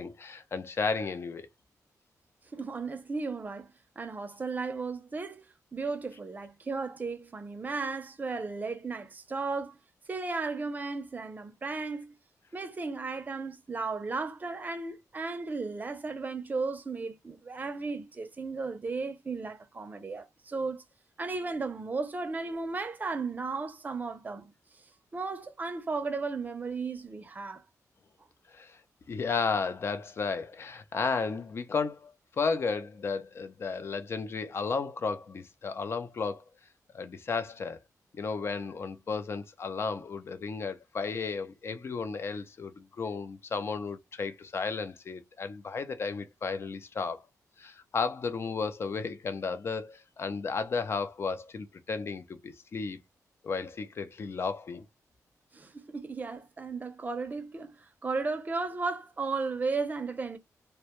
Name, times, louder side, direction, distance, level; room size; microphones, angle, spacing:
voice 1, 0.0-1.5 28.5-28.8 29.1-36.4 36.9-37.8 38.1-47.2 47.6-53.0 53.4-54.8, left 4 dB, 45° left, 0.4 m, -33 dB
voice 2, 2.5-5.5 5.7-9.7 10.1-12.1 12.5-20.8 21.2-24.5 25.1-27.6 55.5-60.4, right 4 dB, 30° right, 0.5 m, -35 dB
2.1 x 2.0 x 2.9 m
wide cardioid pair, 120°, 6 cm